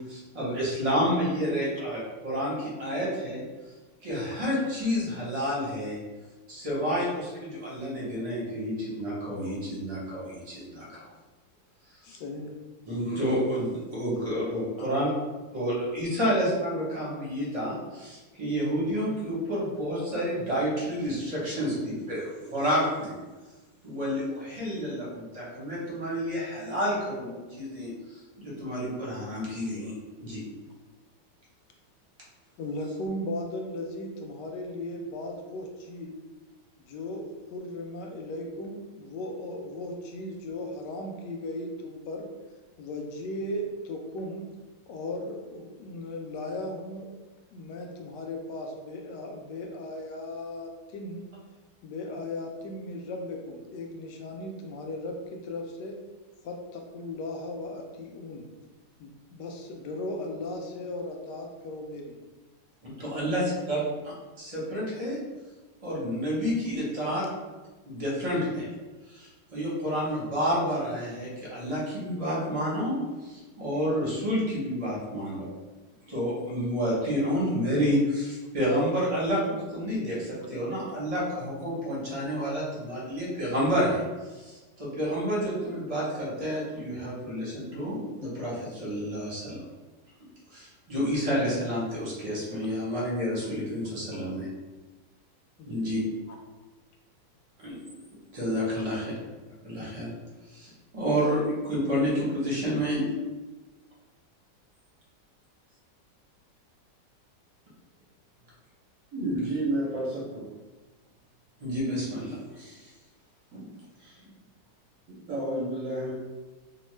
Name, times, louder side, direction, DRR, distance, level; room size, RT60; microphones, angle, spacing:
voice 1, 0.1-3.4 4.0-6.0 6.5-11.1 12.1-12.2 12.9-15.1 15.5-23.1 23.8-30.4 62.8-65.2 65.8-67.3 67.8-68.6 69.1-75.5 76.0-89.6 90.5-94.5 95.7-96.0 97.6-97.8 98.3-99.1 99.6-100.1 100.5-103.1 111.6-112.9, equal, 35° right, -7 dB, 0.5 m, -29 dB
voice 2, 12.0-12.5 16.2-16.3 32.6-36.2 36.8-42.3 42.8-44.5 44.9-47.1 47.5-51.3 51.8-55.9 56.4-58.5 59.0-62.1 63.1-63.6 95.6-95.9 96.3-96.4, left 1 dB, 75° left, 2 dB, 1.2 m, -37 dB
voice 3, 109.1-110.5 113.5-113.7 114.0-114.3 115.1-116.1, right 1 dB, 65° right, -6 dB, 0.8 m, -31 dB
3.1 x 2.1 x 3.1 m, 1.2 s
omnidirectional pair, 1.9 m